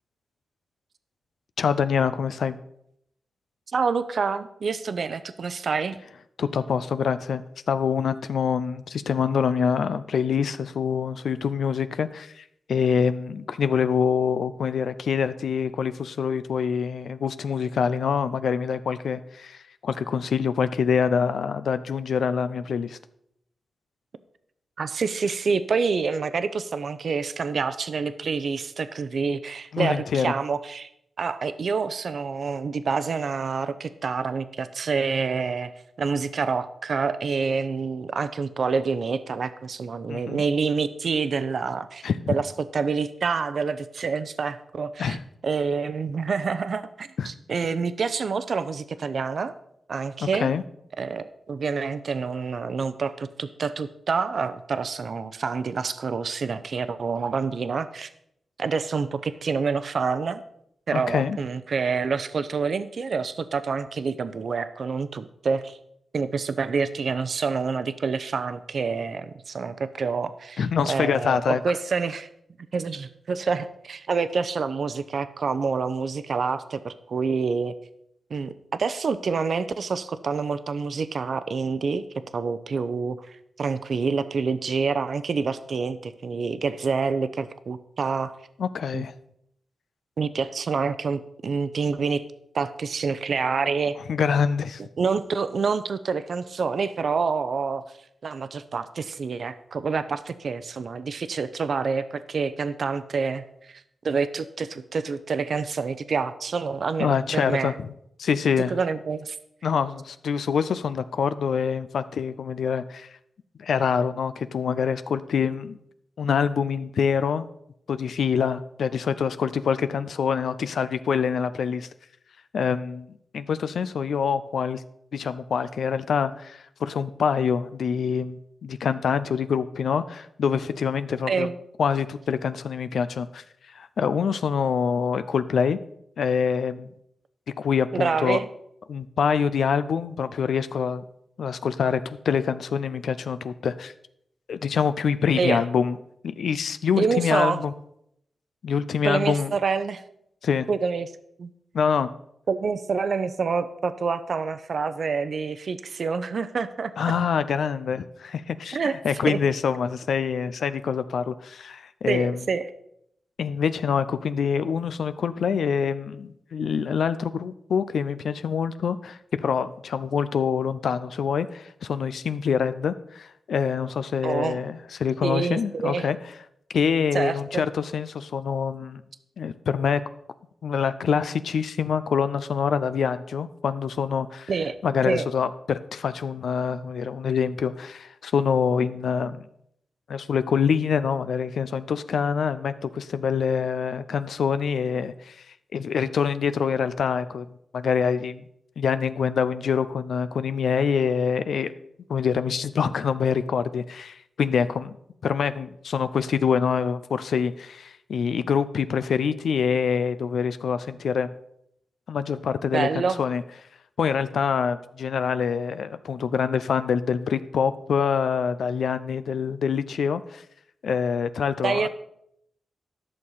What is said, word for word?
Ciao Daniela, come stai? Ciao Luca, io sto bene, tu come stai? Tutto a posto, grazie. Stavo un attimo mh, sistemando la mia playlist su, su YouTube Music e mh, quindi volevo, come dire, chiederti quali fossero i tuoi gusti musicali, no? Magari mi dai qualche, qualche consiglio, qualche idea da, da aggiungere alla mia playlist. Ah sì sì sì, poi magari possiamo anche scambiarci nelle playlist così le Volentieri. arricchiamo. Ah, eh, io sono di base una rockettara, mi piace la musica rock e mm, anche un po' l'heavy metal, ecco, insomma, nei, Mhm. nei limiti della- dell'ascoltabilità, della decenza, ecco. E, e mi piace molto la musica italiana Ok, anche, eh, ovviamente non, non proprio tutta tutta, eh, però sono fan di Vasco Rossi da che ero una bambina. Adesso un pochettino meno fan, ok. però comunque lo ascolto volentieri. Ho ascoltato anche Ligabue, ecco, non tutte. Quindi questo per dirti che non sono una di quelle fan che sono proprio... Non eh, sfegatata, ho ecco. questioni... Esatto, cioè, a me piace la musica, ecco, amo la musica, l'arte, per cui... mm, Adesso ultimamente sto ascoltando molta musica indie, che trovo più tranquilla, più leggera, anche divertente, quindi Gazzelle, Calcutta. Ok. Mi piacciono anche un, un pinguini tattici nucleari. Grandi. Non, tu- non tutte le canzoni, però la maggior parte sì, ecco. Vabbè, a parte che insomma è difficile trovare qualche cantante dove tutte, tutte, tutte le canzoni ti piacciono, almeno Ah, per me. certo, sì, sì, Tu cosa ne pensi? no, su su questo sono d'accordo e infatti, come dire, è raro, no, che tu magari ascolti un album intero, tutto di fila, cioè di solito ascolti qualche canzone, no, ti salvi quelle nella playlist. Ehm, in questo senso io ho qual- diciamo qualche, in realtà forse un paio di, di cantanti o di gruppi, no, dove effettivamente proprio Sì. quasi tutte le canzoni mi piacciono. Eh, uno sono i Coldplay, eh, di cui Bravi? appunto un paio di album proprio riesco a- ad ascoltare tutte le canzoni e mi piacciono tutte. Eh, Diciamo più i E primi io, album. I- gli io mi ultimi album, sono gli ultimi con le mie album, sorelle, sì. scusami, No, no. con le mie sorelle mi sono tatuata una frase di Fixio. Ah, grande. E quindi Sì, insomma sai, sai di cosa parlo. sì, E, sì. e invece no, ecco, quindi uno sono i Coldplay e mh, l- l'altro gruppo che mi piace molto, che però diciamo molto lontano se vuoi, sono i Simply Red, eh, non so se, Oh, se li conosci, sì, sì, ok, che in un certo. certo senso sono mh, eh, per me la classicissima colonna sonora da viaggio, quando sono, Sì, magari adesso sì. to- per- ti faccio un, eh, come dire, un esempio, sono in, eh, sulle colline, no? Magari che ne so, in Toscana, e metto queste belle eh, canzoni e, e ritorno indietro in realtà, ecco, magari ai gli anni in cui andavo in giro con, con i miei e, e, come dire, mi si sbloccano bei ricordi. Quindi ecco, per me sono questi due, no? Forse i, i- i gruppi preferiti e dove riesco a sentire la maggior parte delle canzoni. Bello. Poi in realtà in generale, appunto, grande fan del, del Britpop eh, dagli anni del, del liceo. Eh, tra Dai, l'altro,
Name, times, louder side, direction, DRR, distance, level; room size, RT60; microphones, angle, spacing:
voice 1, 1.6-2.6 6.4-7.4 7.7-23.0 29.7-30.3 40.1-40.4 42.0-42.3 45.0-45.2 47.2-47.3 50.2-50.6 60.9-61.4 70.6-71.6 88.6-89.1 94.1-94.8 107.0-107.7 108.2-108.7 109.6-113.1 113.6-115.8 116.2-117.5 117.9-121.9 122.5-123.1 123.3-124.8 125.1-131.5 131.8-133.4 133.7-135.8 136.2-136.9 137.6-138.4 138.9-141.0 141.4-143.9 144.5-146.0 146.2-147.7 148.6-149.5 150.4-150.7 151.7-152.1 157.0-158.8 159.0-162.4 163.4-176.2 176.7-179.0 179.4-180.0 180.6-184.5 184.8-189.4 190.1-195.4 195.7-197.5 197.7-198.4 198.8-201.7 202.1-205.0 205.2-211.3 212.1-213.4 214.0-220.4 220.8-221.9, left 6 dB, 90° left, 12 dB, 0.4 m, -25 dB
voice 2, 3.7-6.0 24.8-30.9 31.2-35.7 36.0-42.5 42.7-45.2 45.4-49.5 49.9-50.5 51.0-58.1 58.6-60.4 60.9-65.8 66.1-72.3 72.7-77.8 78.3-78.5 78.8-82.0 82.3-88.3 88.9-89.0 90.2-92.2 92.5-94.0 95.0-97.8 98.2-107.7 108.7-109.4 131.3-131.6 137.9-138.5 145.4-145.6 147.0-147.6 149.0-150.0 150.7-151.1 151.4-151.5 152.5-156.9 158.7-159.0 159.3-159.4 162.1-162.7 174.2-174.6 175.2-176.1 177.1-177.6 184.5-184.8 185.0-185.3 212.7-213.2 221.6-221.9, right 5 dB, 65° right, 13 dB, 0.6 m, -27 dB
11.0 x 6.6 x 5.5 m, 0.74 s
wide cardioid pair, 100°, 0 cm